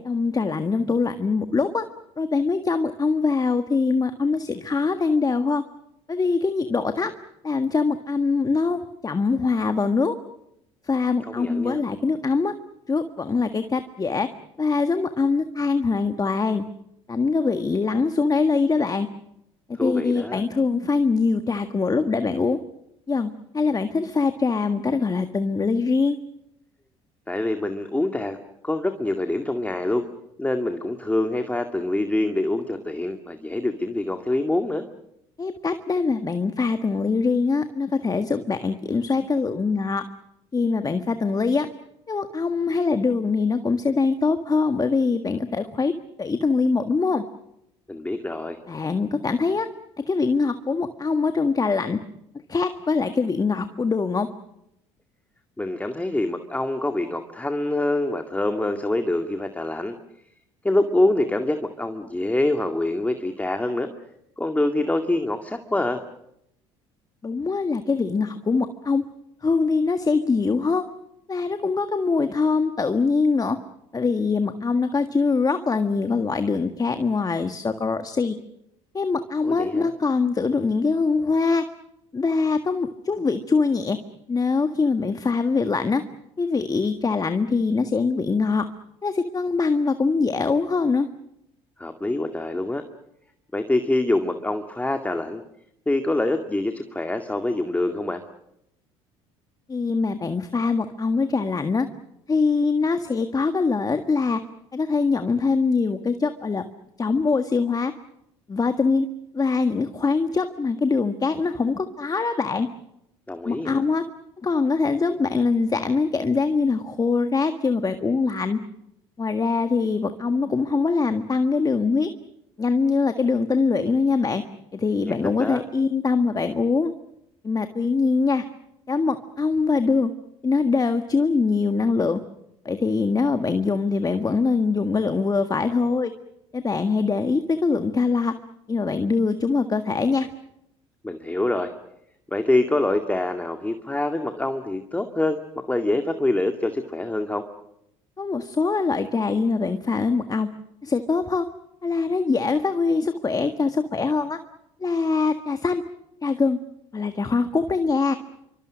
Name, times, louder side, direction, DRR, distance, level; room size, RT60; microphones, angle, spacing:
voice 1, 0.0-1.8 2.2-5.6 6.1-7.1 7.4-10.2 10.8-12.5 12.9-14.3 14.6-16.6 17.1-19.1 19.8-22.6 23.1-23.3 23.5-26.2 35.4-40.1 40.5-41.7 42.1-45.9 46.2-47.2 48.7-49.7 50.0-52.0 52.5-54.3 67.2-69.0 69.4-70.8 71.3-73.6 73.9-78.3 78.9-81.6 82.1-84.0 84.3-86.0 86.4-88.7 89.0-91.1 99.7-101.9 102.3-104.4 104.7-106.6 107.0-107.9 108.5-109.1 109.3-112.7 113.4-114.0 114.4-118.6 119.2-122.1 122.6-124.4 124.7-126.9 127.4-128.5 128.9-130.1 130.4-132.2 132.7-136.1 136.5-138.3 138.7-140.3 148.2-150.5 150.8-151.5 151.8-154.4 154.8-155.8 156.2-156.6 156.9-158.1, left 4 dB, 25° left, 9 dB, 1.6 m, -23 dB
voice 2, 11.4-11.8 19.8-20.4 27.3-28.4 28.6-30.1 30.4-34.9 47.9-48.6 55.6-60.0 60.6-63.9 64.4-66.0 79.4-79.9 91.8-92.8 93.5-95.4 95.9-98.2 113.3-113.8 125.0-125.6 141.0-141.7 142.3-147.4, left 2 dB, 10° left, 6 dB, 2.2 m, -25 dB
27.0 x 25.0 x 6.4 m, 0.80 s
hypercardioid pair, 65°, 15 cm